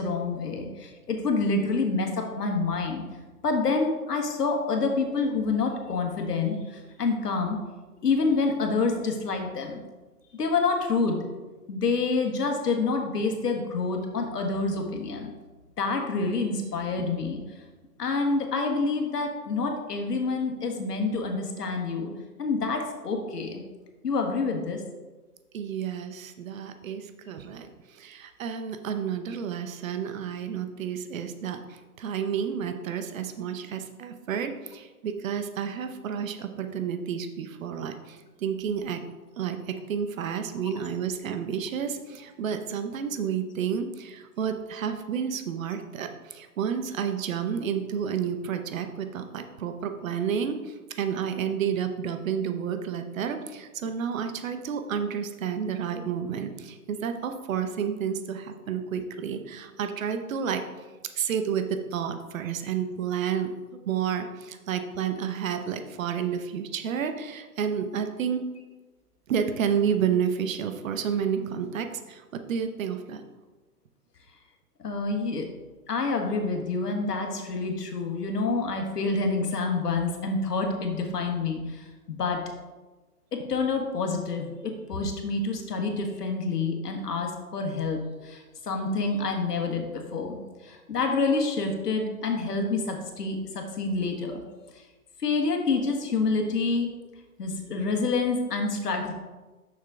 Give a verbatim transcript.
wrong way. It would literally mess up my mind. But then I saw other people who were not confident and calm even when others disliked them. They were not rude, they just did not base their growth on others' opinion. That really inspired me. And I believe that not everyone is meant to understand you, and that's okay. You agree with this? Yes, that is correct. And another lesson I notice is that timing matters as much as effort because I have rushed opportunities before, like thinking act, like acting fast mean I was ambitious, but sometimes waiting would have been smarter. Once I jumped into a new project without like proper planning and I ended up doubling the work later. So now I try to understand the right moment instead of forcing things to happen quickly. I try to like sit with the thought first and plan more, like plan ahead, like far in the future. And I think that can be beneficial for so many contexts. What do you think of that? Uh, ye- I agree with you, and that's really true. You know, I failed an exam once and thought it defined me, but it turned out positive. It pushed me to study differently and ask for help, something I never did before. That really shifted and helped me succeed, succeed later. Failure teaches humility, res- resilience, and strategy.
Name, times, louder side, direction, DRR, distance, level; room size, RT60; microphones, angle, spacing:
voice 1, 0.0-3.0 3.4-7.6 8.0-9.8 10.3-11.2 11.7-15.3 15.8-17.4 18.0-22.1 22.4-23.6 24.0-24.8 40.6-40.7 74.8-75.4 75.9-82.4 83.3-90.4 90.6-94.4 95.2-96.9 97.4-99.1, left 4 dB, 85° left, 3 dB, 1.7 m, -27 dB
voice 2, 25.5-39.0 39.4-60.6 61.2-63.5 63.9-68.4 69.3-73.2, right 7 dB, 60° right, 7 dB, 0.9 m, -30 dB
6.6 x 6.5 x 3.6 m, 1.2 s
hypercardioid pair, 145°, 46 cm